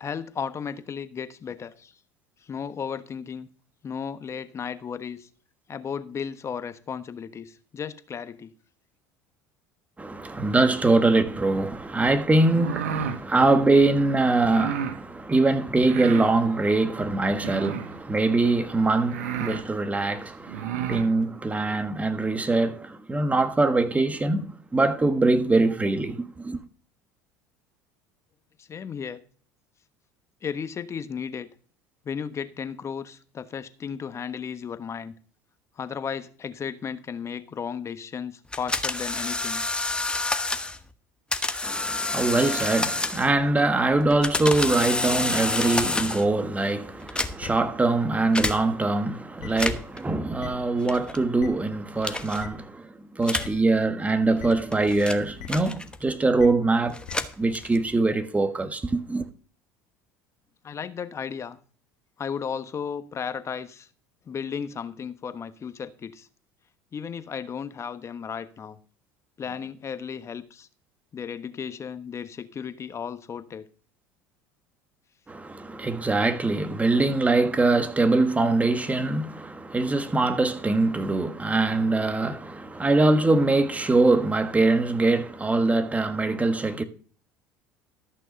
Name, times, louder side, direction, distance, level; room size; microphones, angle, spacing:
voice 1, 0.0-1.9 2.4-3.5 3.8-5.3 5.7-8.5 28.6-29.2 30.4-31.5 32.0-35.1 35.8-39.6 60.6-61.6 62.2-63.9 64.3-66.3 66.9-68.8 69.4-70.7 71.1-73.7, left 7 dB, 35° left, 1.1 m, -34 dB
voice 2, 10.0-26.6 41.6-57.0 57.4-59.3 75.3-86.8, right 2 dB, 15° right, 1.4 m, -23 dB
sound 1, 12.5-13.2 14.5-15.0 15.8-16.4 17.4-18.0 18.7-18.8 19.1-19.6 20.4-21.1, right 8 dB, 85° right, 1.1 m, -31 dB
sound 2, 38.5-40.8 41.3-43.4 44.0-46.3 47.0-47.6 48.3-48.6 49.5-50.0 50.9-51.2 52.0-52.4 53.2-53.6 54.4-56.1 56.9-57.9, left 2 dB, 10° left, 1.0 m, -28 dB
sound 3, 47.4-47.5 48.4-48.5 49.4-49.5 50.4-50.5 51.4-51.5 52.4-52.5 53.4-53.5 54.4-54.5 55.4-55.5 56.4-56.5 57.1-57.2, left 12 dB, 80° left, 1.5 m, -38 dB
13.5 x 6.3 x 5.2 m
hypercardioid pair, 80°, 8 cm